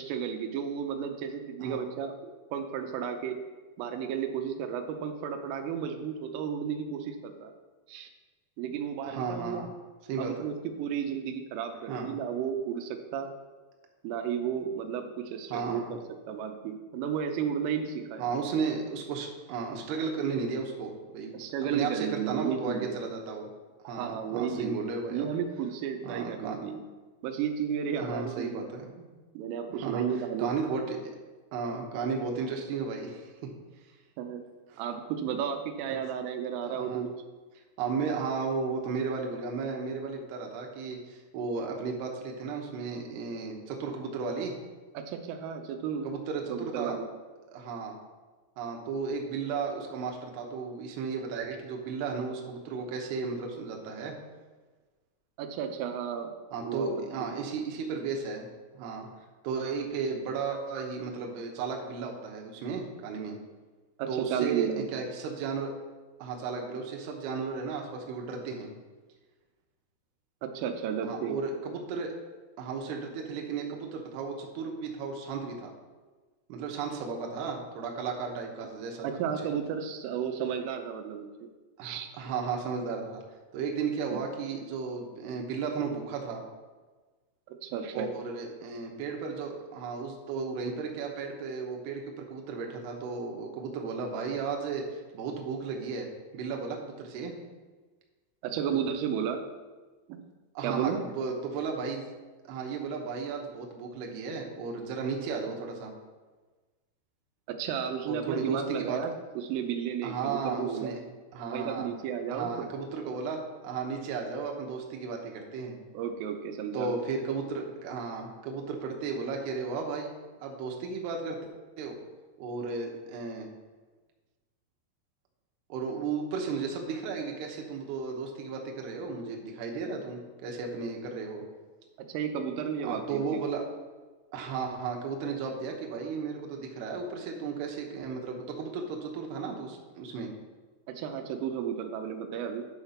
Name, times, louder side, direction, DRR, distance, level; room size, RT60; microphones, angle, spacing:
voice 1, 0.0-3.4 3.8-7.5 7.9-8.1 8.6-9.7 10.2-13.3 14.0-16.0 16.3-18.3 21.3-22.9 23.9-24.9 25.1-26.8 27.2-28.6 29.4-30.5 34.2-34.4 34.8-37.1 45.0-46.1 46.5-47.1 55.4-56.4 56.6-57.4 64.0-65.0 70.4-71.4 79.0-81.5 81.8-82.1 84.1-84.2 87.5-88.1 98.4-99.4 100.1-100.2 100.6-101.0 107.5-111.0 111.5-112.5 115.9-117.0 132.1-133.4 140.9-142.7, right 8 dB, 90° right, 5 dB, 3.4 m, -33 dB
voice 2, 9.0-9.7 10.1-10.3 11.9-12.1 15.5-15.9 18.2-21.3 21.7-23.5 23.9-25.3 26.0-26.6 28.0-29.1 29.7-30.0 30.4-31.0 31.5-33.5 34.7-34.8 36.6-37.1 37.8-44.5 46.0-47.0 47.5-48.0 48.6-54.2 56.5-58.5 58.7-59.1 59.4-63.4 64.1-65.7 66.2-68.7 71.0-72.1 72.6-75.7 76.5-79.1 81.8-83.2 83.5-86.4 87.9-96.1 96.3-97.4 100.5-102.1 102.5-105.9 108.1-109.0 110.0-111.0 111.3-111.9 112.3-115.8 116.7-120.1 120.4-121.4 121.8-122.0 122.4-123.5 125.7-131.4 132.8-133.6 134.3-140.3, right 5 dB, 70° right, 1 dB, 2.6 m, -34 dB
10.5 x 4.4 x 5.7 m, 1.3 s
omnidirectional pair, 5.6 m